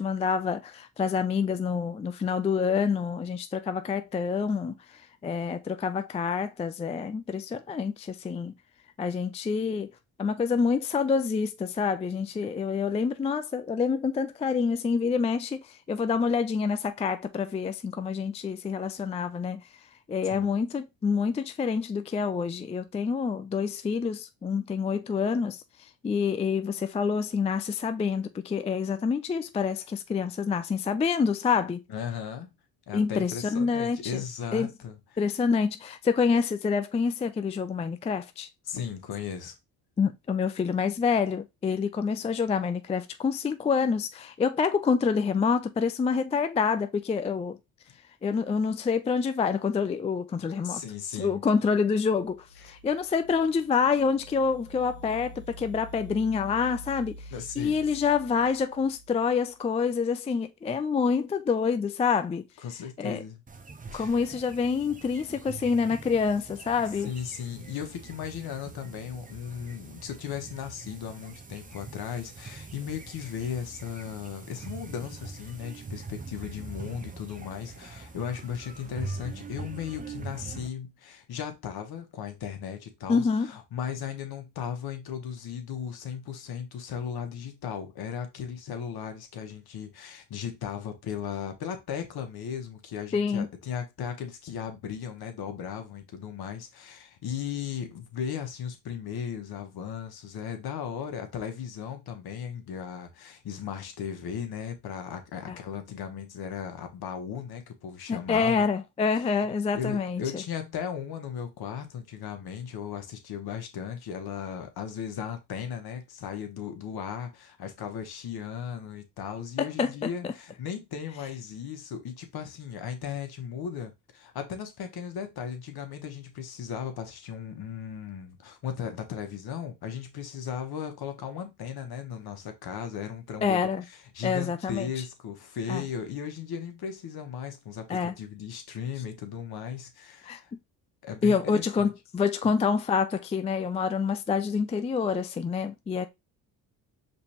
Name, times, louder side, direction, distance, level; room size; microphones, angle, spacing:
voice 1, 0.0-8.5 9.0-9.9 10.2-19.6 20.1-25.6 26.0-31.8 32.9-34.2 34.5-34.7 35.2-38.5 40.0-47.6 48.2-50.8 51.2-57.2 57.6-62.4 63.0-63.2 63.9-67.1 83.1-83.5 93.1-93.5 105.5-105.6 108.1-110.4 119.6-120.3 133.4-133.8 134.2-135.0 135.7-135.8 137.9-138.1 140.3-140.4 141.2-146.1, left 5 dB, 15° left, 0.3 m, -27 dB
voice 2, 31.9-32.5 32.9-35.0 38.7-39.5 47.9-48.0 50.4-51.4 52.6-52.8 57.3-57.8 62.6-63.4 63.9-64.1 67.0-108.6 109.7-133.6 133.9-140.5 141.0-141.9, left 8 dB, 60° left, 1.2 m, -36 dB
sound 1, 52.0-59.5, equal, 50° right, 1.1 m, -47 dB
sound 2, 63.5-80.7, right 4 dB, 20° right, 0.7 m, -43 dB
5.1 x 3.2 x 2.9 m
supercardioid pair, 70°, 43 cm